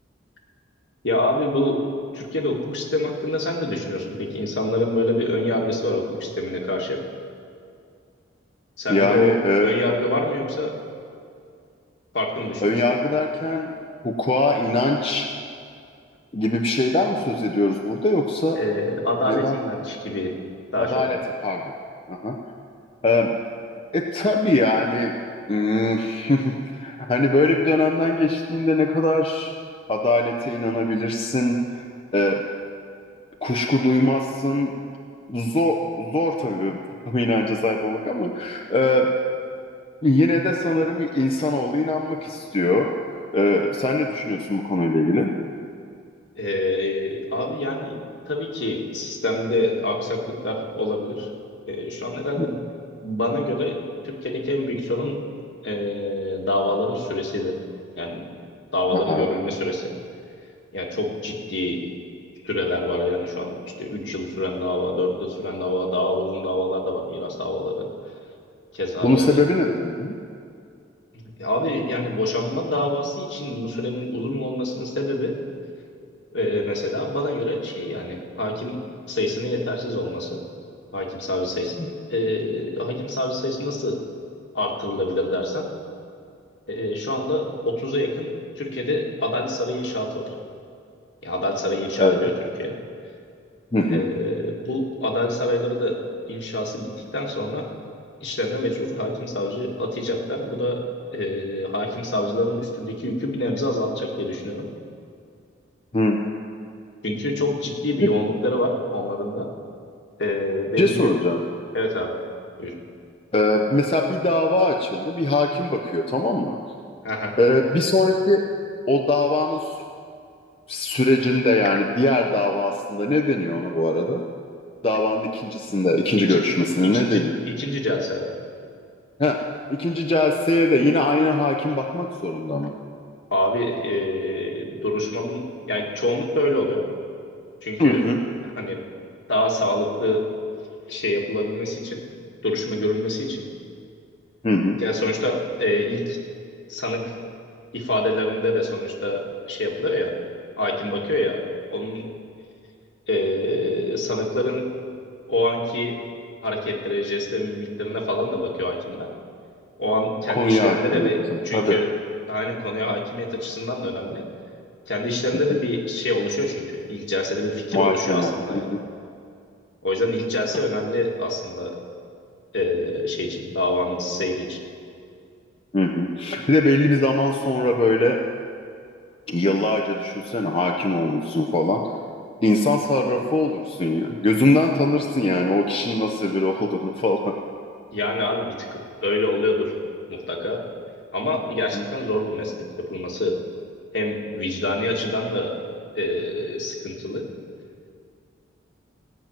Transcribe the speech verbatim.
Ya abi bu Türkiye'de hukuk sistemi hakkında sen ne düşünüyorsun peki? İnsanların böyle bir ön yargısı var hukuk sistemine karşı. Sende de Yani o ön e, yargı var mı yoksa farklı mı ön düşünüyorsun? yargı derken hukuka inanç gibi bir şeyden mi söz ediyoruz burada yoksa Ee, adalet neden? inanç gibi daha çok. Adaleti pardon. Aha. E, e tabii yani hmm, hani böyle bir dönemden geçtiğinde ne kadar adalete inanabilirsin, e, kuşku duymazsın. Zor, zor tabii bu inanca sahip olmak ama e, yine de sanırım insanoğlu inanmak istiyor. E, sen ne düşünüyorsun bu konuyla ilgili? Ee, abi yani tabii ki sistemde aksaklıklar olabilir. Ee, şu an neden bana göre Türkiye'deki en büyük sorun ee, davaların süresidir. Yani davaların Aha, görülme süresi. Yani çok ciddi süreler var yani şu an işte üç yıl süren dava, dört yıl süren dava, daha uzun davalar da var, miras davaları. Keza bunun böyle. sebebi nedir? Ya abi yani boşanma davası için bu sürenin uzun olmasının sebebi e, mesela bana göre şey yani hakim sayısının yetersiz olması. Hakim savcı sayısının. E, hakim savcı sayısı nasıl artırılabilir dersen e, şu anda otuza yakın Türkiye'de Adalet Sarayı inşaatı var. Ya Adalet Sarayı inşa Evet. ediliyor Türkiye. Hı hı. Ee, bu adalet sarayları da inşası bittikten sonra işlerine mecbur hakim savcı atayacaklar. Bu da e, hakim savcıların üstündeki yükü bir nebze azaltacak diye düşünüyorum. Hı. Çünkü çok ciddi bir Bir yoğunlukları var onların da. Ee, şey Belli bir... soracağım. Evet abi. Buyurun. E, mesela bir dava açıldı, bir hakim bakıyor, tamam mı? Aha. E, bir sonraki o davanın sürecinde yani diğer davasında ne deniyor ona bu arada? Davanın ikincisinde, ikinci İki, görüşmesinde ne ikinci, deniyor? ikinci celse. Ha, ikinci celseye de yine aynı hakim bakmak zorunda mı? Abi e, duruşmanın yani çoğunlukla öyle oluyor. Hı Çünkü hı. hani daha sağlıklı şey yapılabilmesi için, duruşma görülmesi için. Hı hı. Yani sonuçta e, ilk sanık ifadelerinde de sonuçta şey yapılıyor ya, hakim bakıyor ya, onun e, sanıkların o anki hareketleri, jestleri, mimiklerine falan da bakıyor hakimler. O an kendi Konuya işlerinde de hakim bir, diyorsun. Tabii. çünkü aynı konuya hakimiyet açısından da önemli. Kendi işlerinde de bir şey oluşuyor çünkü. İlk celsede bir fikir oluşuyor Muhakeme. Hı aslında. hı. O yüzden ilk celse önemli aslında e, şey için, davanın seyri için. Hı hı. Bir de belli bir zaman sonra böyle yıllarca düşünsene hakim olmuşsun falan. İnsan sarrafı olursun ya. Gözünden tanırsın yani o kişinin nasıl biri olduğunu falan. Yani abi bir tık öyle oluyordur mutlaka. Ama gerçekten zor bir meslek yapılması. Hem vicdani açıdan da e, sıkıntılı.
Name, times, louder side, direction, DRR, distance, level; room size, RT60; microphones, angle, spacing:
voice 1, 1.0-1.9 2.1-7.0 8.8-10.7 12.1-12.8 18.6-20.3 20.7-21.0 46.4-48.0 48.3-51.3 51.7-52.6 53.0-55.2 55.6-57.6 58.0-58.4 58.7-59.9 60.7-61.8 62.4-67.9 68.7-69.4 71.1-75.4 76.3-78.8 79.1-80.4 80.9-84.0 84.5-85.7 86.7-88.3 88.6-90.3 91.2-92.3 92.6-92.8 93.9-96.0 96.3-97.7 98.2-100.8 101.1-104.7 107.0-109.5 110.2-111.2 111.7-112.2 112.6-112.8 117.0-117.3 126.3-126.4 126.9-127.3 127.6-128.3 133.3-136.9 137.6-138.1 138.6-138.8 139.3-140.2 140.9-142.0 142.4-143.4 144.8-146.2 146.7-147.1 147.7-150.1 150.6-151.4 151.7-152.0 153.1-154.7 155.3-156.0 156.4-159.1 159.8-161.2 161.4-161.9 162.3-164.3 164.9-168.7 169.8-171.8 172.5-174.6 187.9-189.7 190.1-190.6 191.1-192.5 192.9-193.4 193.9-195.5 195.9-197.3, left 1 dB, 70° left, 0 dB, 1.8 m, -25 dB
voice 2, 8.9-9.7 12.6-13.7 14.0-15.3 16.3-18.6 19.3-19.5 20.9-21.6 22.1-22.4 23.0-23.3 23.9-25.1 25.5-29.5 29.9-31.8 32.1-32.4 33.4-34.7 35.3-36.8 37.1-39.1 40.0-42.9 43.3-45.3 52.4-52.5 58.9-59.3 69.0-70.2 92.0-92.3 93.7-94.0 105.9-106.2 108.0-108.1 110.8-111.4 113.3-116.6 117.4-118.4 118.9-119.7 120.7-124.2 124.8-127.4 129.2-129.4 129.7-132.7 137.8-138.2 144.4-144.8 160.3-161.1 161.5-161.8 165.5-165.6 167.7-168.8 175.7-178.2 179.3-181.8 182.4-187.3 191.7-191.9, left 2 dB, 30° left, 1 dB, 0.7 m, -21 dB
17.0 x 6.0 x 9.0 m, 2.3 s
head